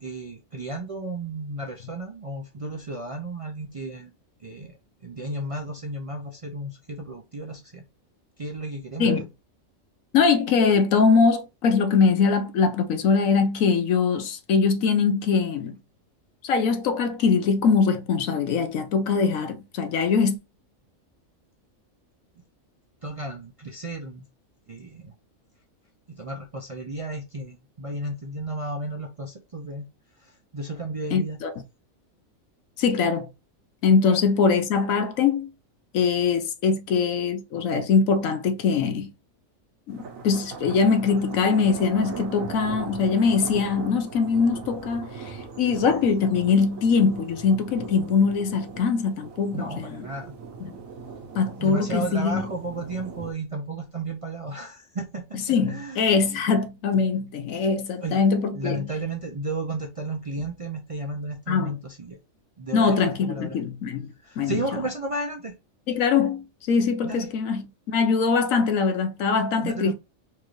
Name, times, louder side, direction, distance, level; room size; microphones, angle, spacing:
voice 1, 0.0-4.1 4.4-4.8 5.0-7.8 8.4-9.3 23.0-24.2 24.7-25.1 26.1-29.9 30.2-31.4 34.1-34.3 49.5-50.3 51.6-56.1 58.0-58.2 58.5-62.2 62.6-63.6 64.2-65.5 67.0-67.3 69.6-69.9, right 2 dB, 50° right, 0.4 m, -33 dB
voice 2, 10.1-15.8 16.4-20.4 31.1-31.5 32.8-33.3 33.8-35.5 35.9-39.1 39.9-50.0 50.6-50.7 51.3-52.5 55.5-58.8 61.5-61.7 62.7-64.1 64.4-64.6 65.9-69.9, left 5 dB, 80° left, 1.1 m, -22 dB
sound 1, 39.9-53.3, right 5 dB, 70° right, 1.4 m, -39 dB
4.4 x 2.5 x 3.1 m
omnidirectional pair, 1.4 m